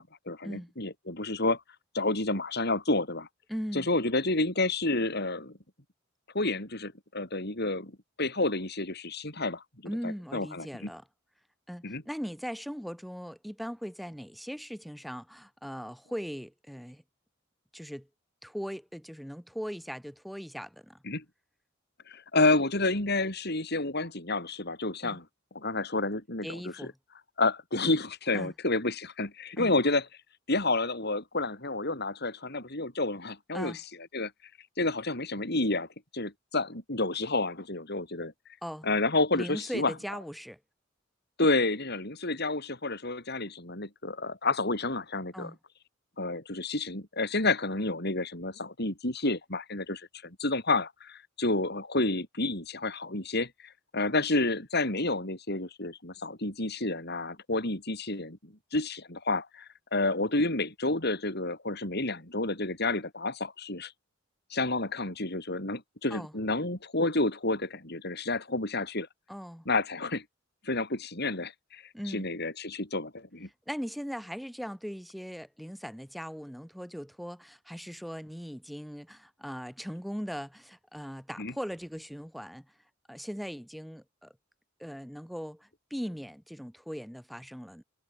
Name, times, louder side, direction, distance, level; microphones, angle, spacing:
voice 1, 0.0-1.6 1.9-3.3 3.7-5.5 6.3-7.9 8.2-9.6 10.0-10.9 11.8-12.0 21.0-21.2 22.1-25.2 25.5-26.9 27.4-30.1 30.5-33.8 34.1-34.3 34.8-35.9 36.1-38.3 38.8-39.9 41.4-45.5 46.2-63.9 64.5-69.1 69.7-70.2 70.6-73.5 81.4-81.5, left 2 dB, 55° left, 6.3 m, -30 dB
voice 2, 3.5-3.9 9.9-11.0 11.7-17.0 17.7-18.1 18.4-21.0 25.0-25.2 26.4-27.0 28.3-28.5 29.6-29.7 33.5-33.8 38.6-38.9 39.3-40.6 45.3-45.6 66.1-66.3 69.3-69.7 71.9-72.3 73.7-82.7 83.1-84.3 84.8-87.8, equal, ahead, 7.2 m, -39 dB
head